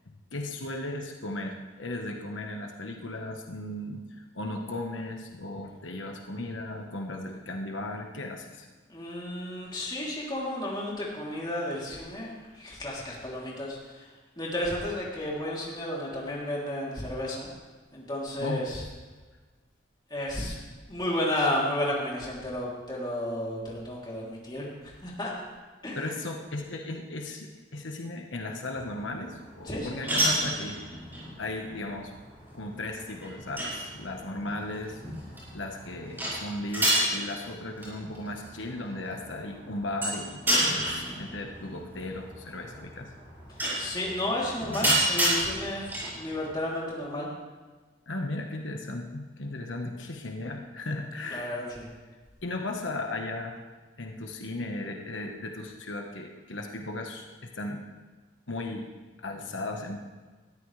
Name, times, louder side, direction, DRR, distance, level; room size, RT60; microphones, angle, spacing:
voice 1, 0.1-8.7 18.4-18.6 26.0-30.9 31.4-32.1 32.5-35.0 35.5-43.1 48.1-51.6 52.4-53.6 54.0-57.8 58.5-58.9 59.2-60.0, left 2 dB, 85° left, 2 dB, 1.3 m, -36 dB
voice 2, 8.9-14.0 14.4-17.5 17.9-18.8 20.1-20.5 20.9-25.3 25.8-26.1 29.6-30.0 43.7-47.3 51.3-51.9, left 1 dB, 20° left, -4 dB, 3.1 m, -32 dB
sound 1, 28.7-46.5, right 1 dB, 10° right, 4.9 m, -31 dB
20.0 x 13.5 x 3.3 m, 1.3 s
head